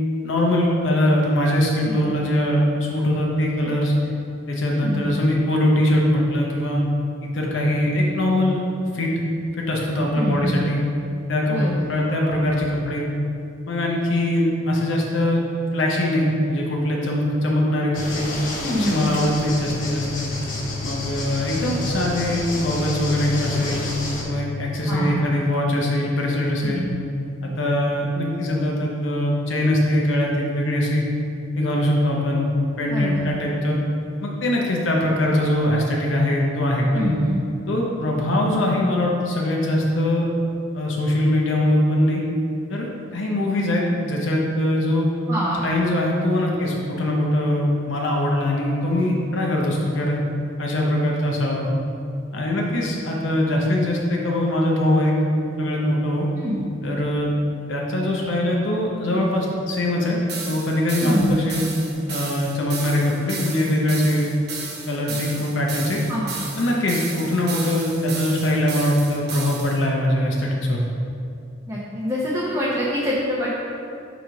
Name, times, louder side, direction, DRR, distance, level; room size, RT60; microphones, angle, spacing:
voice 1, 0.2-3.9 4.5-6.8 7.2-8.6 8.9-9.1 9.6-10.8 11.3-13.1 13.7-15.4 15.7-18.3 18.8-20.3 20.8-23.9 24.2-26.8 27.4-31.1 31.6-32.5 32.8-33.8 34.2-37.1 37.7-40.3 40.7-42.2 42.7-45.1 45.6-50.2 50.6-51.7 52.3-55.2 55.6-56.3 56.8-57.3 57.7-60.2 60.5-61.6 62.1-64.3 64.9-66.0 66.6-70.8, left 1 dB, 70° left, -2 dB, 0.8 m, -22 dB
voice 2, 4.7-5.0 10.1-10.5 11.5-11.8 18.6-19.1 24.9-25.2 26.6-26.9 32.9-33.3 36.9-37.4 45.3-45.7 56.4-56.6 61.0-61.3 66.1-66.3 71.7-73.5, equal, 15° right, -7 dB, 0.7 m, -25 dB
sound 1, 17.9-24.2, left 3 dB, 45° left, 0.9 m, -29 dB
sound 2, 60.3-69.8, right 4 dB, 55° right, 0.8 m, -34 dB
4.6 x 4.0 x 5.0 m, 2.5 s
head